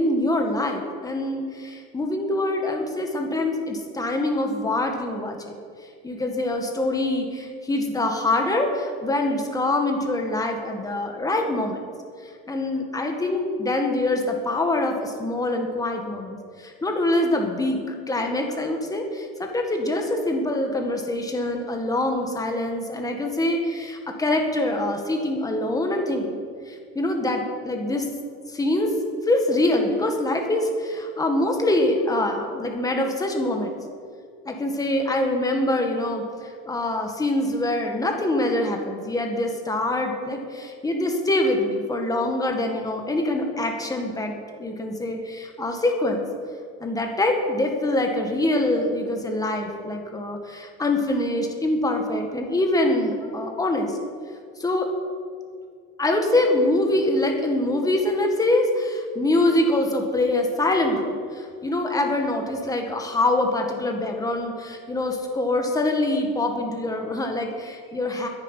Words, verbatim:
in your life. And moving toward, I would say sometimes it's timing of what you watch it. You can say a story hits the harder when it's come into your life at the right moments. And I think then there's the power of small and quiet moments. Not always the big climax, I would say. Sometimes it's just a simple conversation, a long silence, and I can say a character uh, sitting alone and thinking. You know that like this scenes feels real because life is uh, mostly uh, like made of such moments. I can say I remember, you know, uh, scenes where nothing major happens, yet they start like yet they stay with me for longer than you know any kind of action-packed, you can say, uh, sequence. And that time they feel like a real, you can say, life, like uh, unfinished, imperfect, and even uh, honest. So I would say movie like in movies and web series, music also play a silent role. You know, ever notice like how a particular background, you know, score suddenly pop into your like your head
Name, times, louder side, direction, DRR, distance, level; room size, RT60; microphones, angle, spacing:
voice 1, 0.0-5.6 6.0-11.9 12.2-26.4 26.7-28.1 28.5-28.9 29.3-33.8 34.5-46.2 46.8-54.0 54.6-54.9 56.0-68.3, left 1 dB, 10° left, 3 dB, 1.8 m, -24 dB
10.5 x 10.5 x 10.0 m, 2.2 s
cardioid pair, 165°, 30 cm